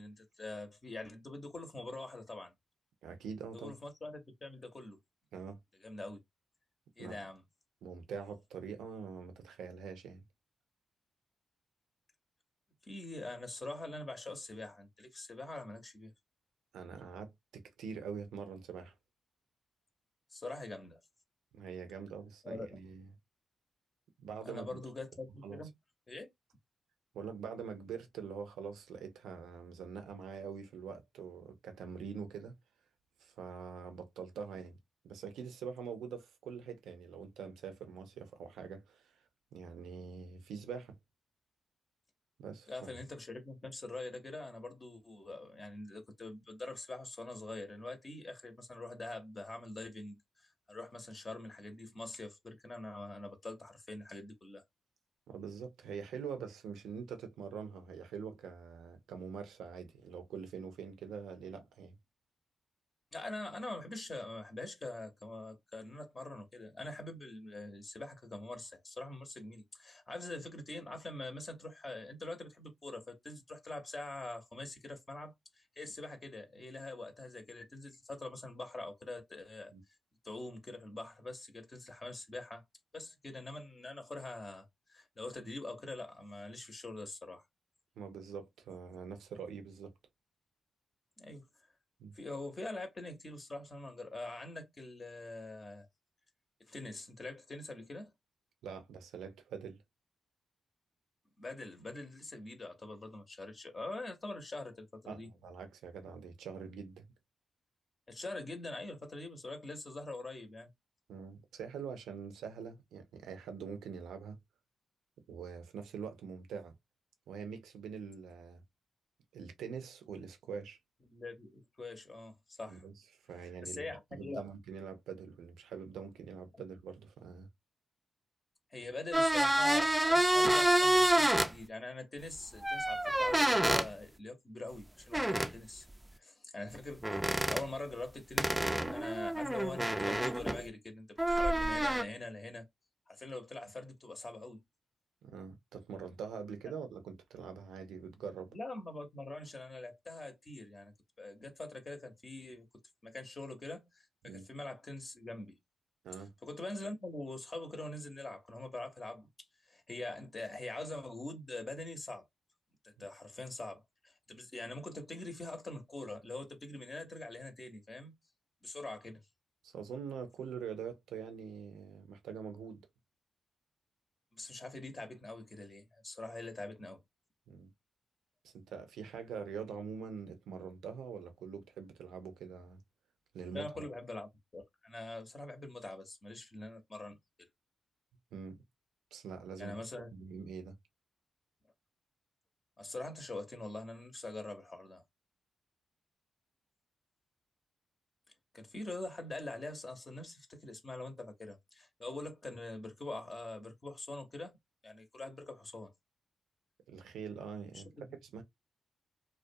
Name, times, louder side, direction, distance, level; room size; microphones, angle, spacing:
voice 1, 0.0-2.5 3.5-5.0 5.8-6.2 7.0-7.4 12.8-16.1 20.3-21.0 22.4-22.7 24.4-25.7 26.1-26.3 42.7-54.6 63.1-79.7 80.2-82.6 82.9-87.5 91.2-91.5 92.1-95.9 96.7-98.1 101.4-105.3 108.1-110.7 121.1-122.8 123.6-124.4 128.7-135.9 136.1-142.7 143.1-144.6 148.5-152.7 153.0-155.6 156.4-159.3 159.7-162.2 162.8-168.2 168.6-169.2 174.3-177.0 183.5-187.5 189.6-190.1 192.8-195.0 198.5-204.6 204.8-205.9 207.7-207.8, left 2 dB, 40° left, 0.8 m, -44 dB
voice 2, 3.0-3.8 5.3-5.6 7.0-7.2 7.8-10.2 16.7-18.9 21.5-23.1 24.2-24.8 25.4-25.6 27.1-32.6 33.2-34.8 35.0-39.0 39.5-41.0 42.4-43.0 55.3-62.0 79.7-79.8 88.0-89.9 92.0-92.1 98.6-99.8 105.1-107.1 111.1-114.4 115.3-116.7 117.3-118.6 119.3-120.8 122.7-122.9 123.3-127.5 145.2-148.5 154.2-154.4 156.0-156.3 163.0-163.1 169.6-172.9 177.5-177.7 178.4-182.8 183.3-183.9 188.3-188.6 189.1-189.8 190.1-190.8 206.9-207.9 208.3-208.4, right 6 dB, 85° right, 0.5 m, -44 dB
sound 1, 129.1-131.5 132.6-133.9 135.1-135.5 137.0-137.6 138.4-140.7 141.2-142.0, right 1 dB, 10° right, 0.4 m, -28 dB
2.4 x 2.1 x 2.6 m
supercardioid pair, 55°, 0 cm